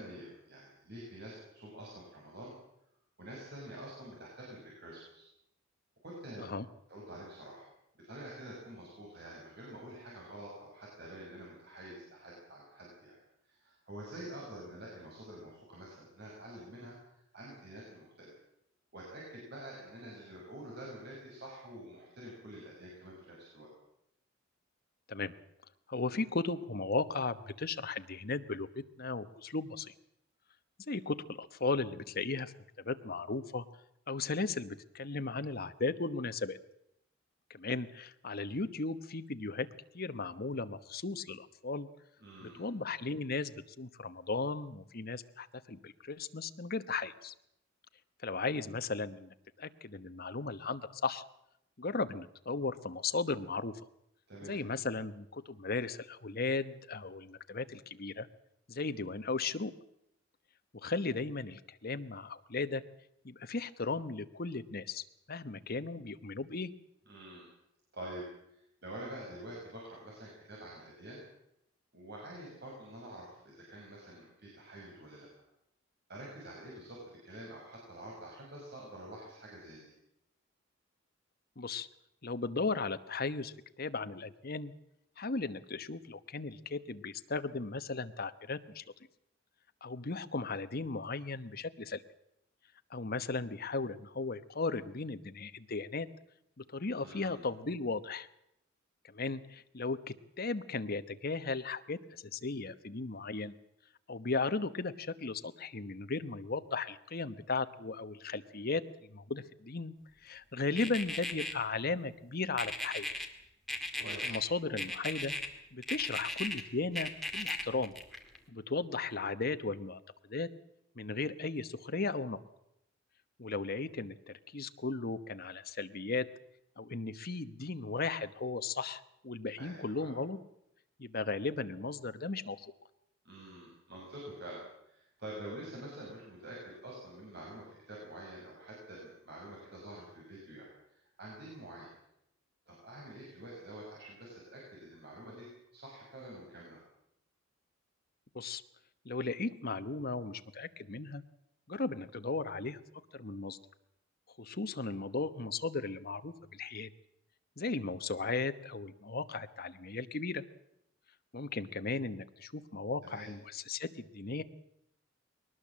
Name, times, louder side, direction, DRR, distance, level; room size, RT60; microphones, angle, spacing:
voice 1, 0.0-2.5 3.2-5.2 6.0-6.4 6.9-7.7 7.9-13.2 13.4-17.0 17.3-18.3 18.9-23.7 42.2-42.6 54.3-54.6 67.1-67.5 67.9-71.2 71.9-75.3 76.1-79.9 97.0-97.5 114.0-114.4 129.6-130.2 133.2-141.9 142.7-146.8 163.0-163.3, right 1 dB, 55° right, -3 dB, 6.5 m, -47 dB
voice 2, 25.9-28.7 29.0-29.9 30.9-33.6 34.1-36.6 37.5-39.7 39.9-41.9 42.4-47.3 48.2-51.2 51.8-53.7 54.4-58.3 58.7-59.7 60.7-62.8 63.2-66.7 81.6-81.9 82.2-84.7 85.2-88.8 89.8-92.0 92.9-96.1 96.6-98.3 99.0-103.5 104.1-109.9 110.2-113.3 114.2-115.3 115.7-117.9 118.5-120.0 120.3-120.5 121.0-122.4 123.4-126.3 126.8-130.4 131.0-132.7 148.3-148.6 149.0-151.2 151.7-152.8 153.1-153.6 154.4-156.9 157.6-160.4 161.3-164.4, left 3 dB, 50° left, 10 dB, 1.1 m, -36 dB
sound 1, 110.8-111.5 112.6-113.3 113.7-114.4 114.8-115.5 115.8-116.6 116.9-118.4, left 1 dB, ahead, 2.3 m, -36 dB
21.5 x 19.0 x 7.5 m, 0.78 s
head